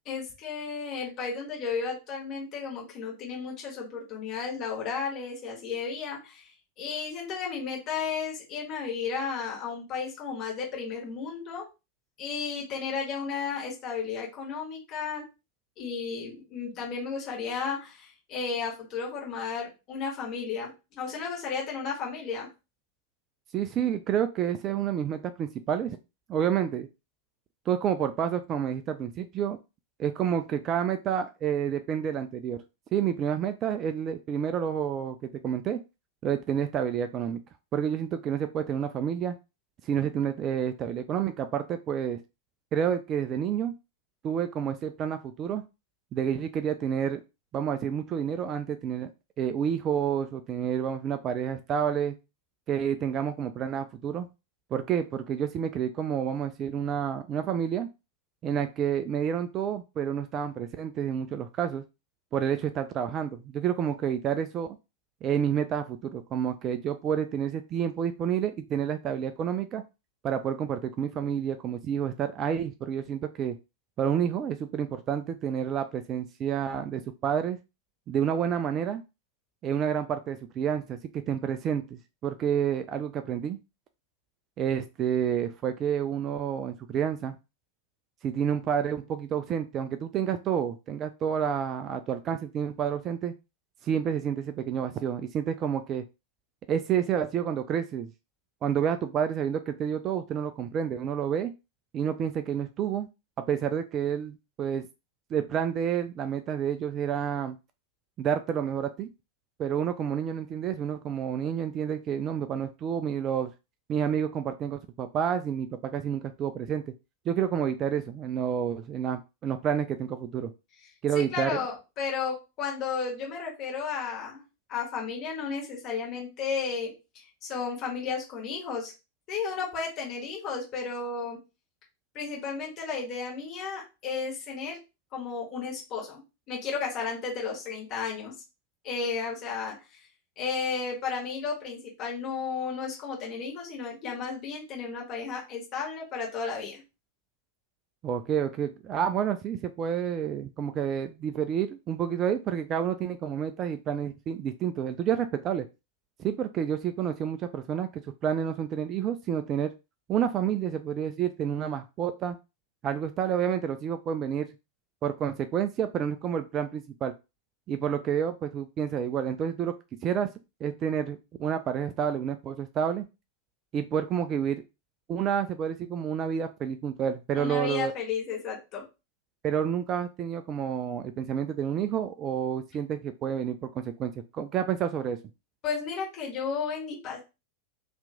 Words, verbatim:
Es que el país donde yo vivo actualmente como que no tiene muchas oportunidades laborales y así de vida. Y siento que mi meta es irme a vivir a, a un país como más de primer mundo y tener allá una estabilidad económica. Y mm, también me gustaría eh, a futuro formar una familia. ¿A usted le gustaría tener una familia? Sí, sí, creo que esa es una de mis metas principales. Obviamente, todo es como por pasos, como me dijiste al principio. Es como que cada meta eh, depende de la anterior. Sí, mi primera meta es le- primero lo que te comenté, lo de tener estabilidad económica. Porque yo siento que no se puede tener una familia si no se tiene eh, estabilidad económica. Aparte, pues creo que desde niño tuve como ese plan a futuro de que yo sí quería tener, vamos a decir, mucho dinero antes de tener eh, hijos o tener, vamos, una pareja estable que tengamos como plan a futuro. ¿Por qué? Porque yo sí me creí como, vamos a decir, una, una familia en la que me dieron todo, pero no estaban presentes en muchos de los casos por el hecho de estar trabajando. Yo quiero como que evitar eso en mis metas a futuro, como que yo poder tener ese tiempo disponible y tener la estabilidad económica para poder compartir con mi familia, con mis hijos, estar ahí, porque yo siento que para un hijo es súper importante tener la presencia de sus padres de una buena manera en una gran parte de su crianza, así que estén presentes, porque algo que aprendí este, fue que uno en su crianza, si tiene un padre un poquito ausente, aunque tú tengas todo, tengas todo la- a tu alcance, tienes un padre ausente, siempre se siente ese pequeño vacío y sientes como que ese, ese vacío cuando creces, cuando ves a tu padre sabiendo que te dio todo, usted no lo comprende, uno lo ve y uno piensa que él no estuvo, a pesar de que él, pues, el plan de él, la meta de ellos era darte lo mejor a ti, pero uno como niño no entiende eso, uno como niño entiende que no, mi papá no estuvo, mi- los, mis amigos compartían con sus papás y mi papá casi nunca estuvo presente. Yo quiero como evitar eso en los, en la- en los planes que tengo a futuro. Quiero Sí, evitar, claro, pero cuando yo me refiero a, a familia, no necesariamente son familias con hijos. Sí, uno puede tener hijos, pero principalmente la idea mía es tener como un esposo. Me quiero casar antes de los treinta años. Eh, o sea, eh, para mí lo principal no, no es como tener hijos, sino ya más bien tener una pareja estable para toda la vida. ok, ok, ah, bueno, sí, se puede como que diferir un poquito ahí porque cada uno tiene como metas y planes disti- distintos. El tuyo es respetable, sí, porque yo sí he conocido muchas personas que sus planes no son tener hijos, sino tener una familia, se podría decir, tener una mascota, algo estable. Obviamente los hijos pueden venir por consecuencia, pero no es como el plan principal. Y por lo que veo, pues tú piensas igual. Entonces tú lo que quisieras es tener una pareja estable, un esposo estable y poder como que vivir una, se puede decir como una vida feliz junto a él. Pero Una lo, vida lo- feliz, exacto. pero nunca has tenido como el pensamiento de tener un hijo o sientes que puede venir por consecuencias. Co- ¿Qué has pensado sobre eso? Pues mira que yo en mi, pa-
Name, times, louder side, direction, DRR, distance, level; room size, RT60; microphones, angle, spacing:
voice 1, 0.0-11.7 12.2-15.3 15.8-22.5 121.1-124.4 124.7-127.0 127.4-128.9 129.3-131.4 132.1-134.8 135.1-136.2 136.5-138.3 138.8-140.0 140.4-146.8 177.3-178.9 185.6-187.2, left 5 dB, 35° left, -3 dB, 1.6 m, -33 dB
voice 2, 23.5-26.0 26.3-26.9 27.7-29.6 30.0-32.6 32.9-35.2 35.4-35.8 36.2-37.4 37.7-39.4 39.8-42.2 42.7-43.7 44.2-45.6 46.1-47.2 47.5-49.1 49.4-52.2 52.7-54.3 54.7-57.9 58.4-61.8 62.3-64.8 65.2-69.8 70.2-73.6 74.0-77.6 78.1-79.0 79.6-83.6 84.6-87.4 88.2-93.3 93.8-96.0 96.7-98.1 98.6-101.5 101.9-103.1 103.4-104.9 105.3-107.6 108.2-109.1 109.6-113.5 113.9-116.9 117.3-120.5 121.0-121.6 148.0-155.7 156.2-159.7 160.1-162.4 162.8-164.5 165.0-167.1 167.7-169.8 170.0-170.3 170.6-173.0 173.7-174.6 175.1-177.9 179.4-185.2, right 8 dB, 30° right, 8 dB, 0.3 m, -29 dB
2.9 x 2.5 x 3.5 m, 0.26 s
figure-of-eight pair, 90°, 0 cm